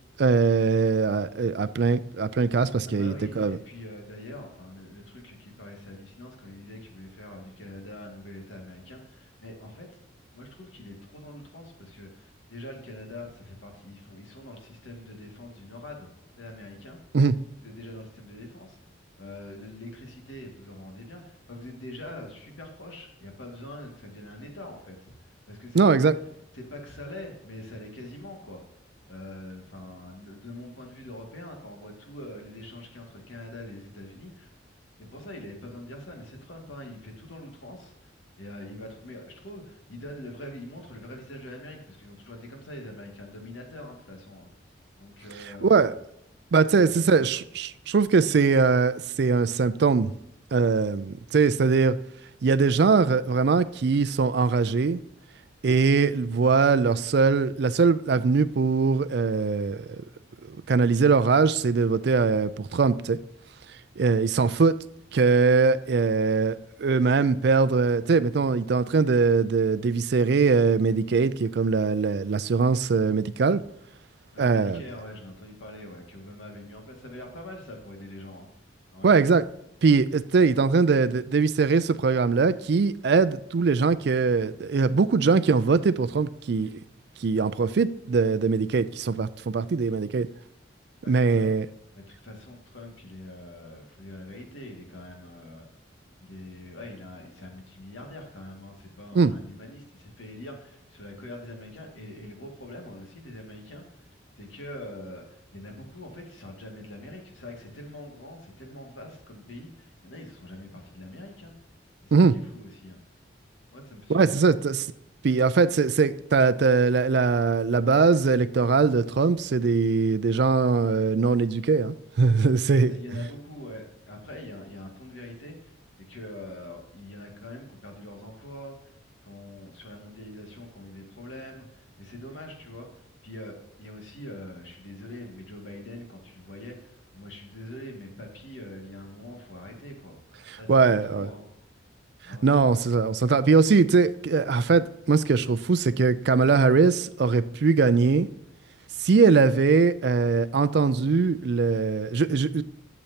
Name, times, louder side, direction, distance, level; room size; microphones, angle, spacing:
voice 1, 0.2-3.6 17.1-17.3 25.7-26.1 45.6-45.9 46.5-50.1 50.5-52.0 52.4-55.0 55.6-59.9 60.4-63.2 64.0-64.7 65.1-73.6 74.4-74.8 79.0-79.5 79.8-86.7 87.2-90.3 91.1-91.7 99.1-99.3 112.1-112.3 114.1-114.9 115.2-122.9 140.7-141.3 142.3-148.3 149.0-152.6, right 4 dB, 55° right, 0.4 m, -21 dB
voice 2, 2.9-9.9 10.3-16.1 16.4-17.0 17.6-18.8 19.2-26.0 26.5-28.6 29.1-34.5 35.0-38.1 38.4-44.5 45.0-45.9 46.8-47.3 74.3-78.5 78.9-79.2 91.0-91.6 91.9-95.7 96.2-104.1 104.4-111.6 112.0-113.0 113.7-114.4 122.8-128.9 129.2-140.2 140.6-141.5 142.2-142.6, left 1 dB, 85° left, 2.2 m, -43 dB
12.0 x 7.1 x 2.8 m
head